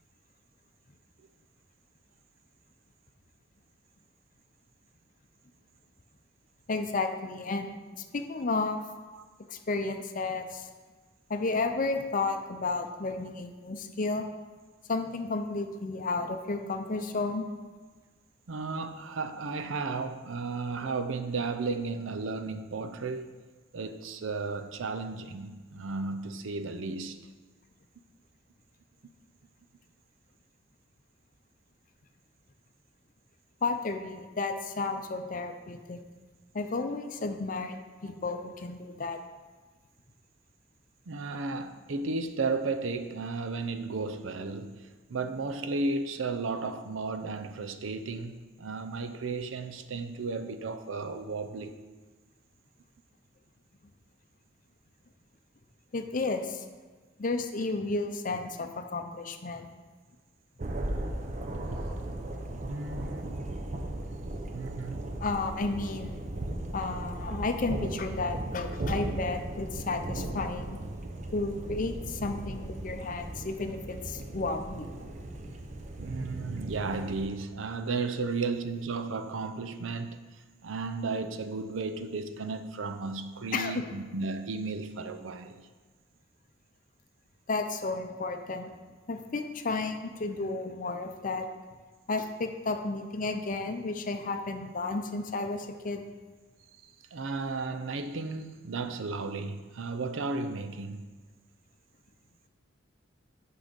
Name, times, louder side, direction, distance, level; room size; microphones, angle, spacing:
voice 1, 6.7-8.8 9.5-10.7 11.3-14.3 14.9-17.4 33.6-36.0 36.5-37.8 38.0-39.2 55.9-56.6 57.2-59.7 65.2-66.1 66.7-70.8 71.3-74.9 75.4-75.5 83.5-83.8 87.5-88.7 89.1-91.5 92.1-96.0, left 3 dB, 40° left, 0.6 m, -32 dB
voice 2, 18.5-23.3 23.7-27.2 41.1-51.7 62.7-63.5 64.5-65.1 76.0-85.6 96.8-101.0, right 3 dB, 75° right, 0.6 m, -34 dB
Thunder, 60.6-77.3, right 1 dB, 35° right, 0.6 m, -37 dB
6.2 x 5.7 x 5.2 m
head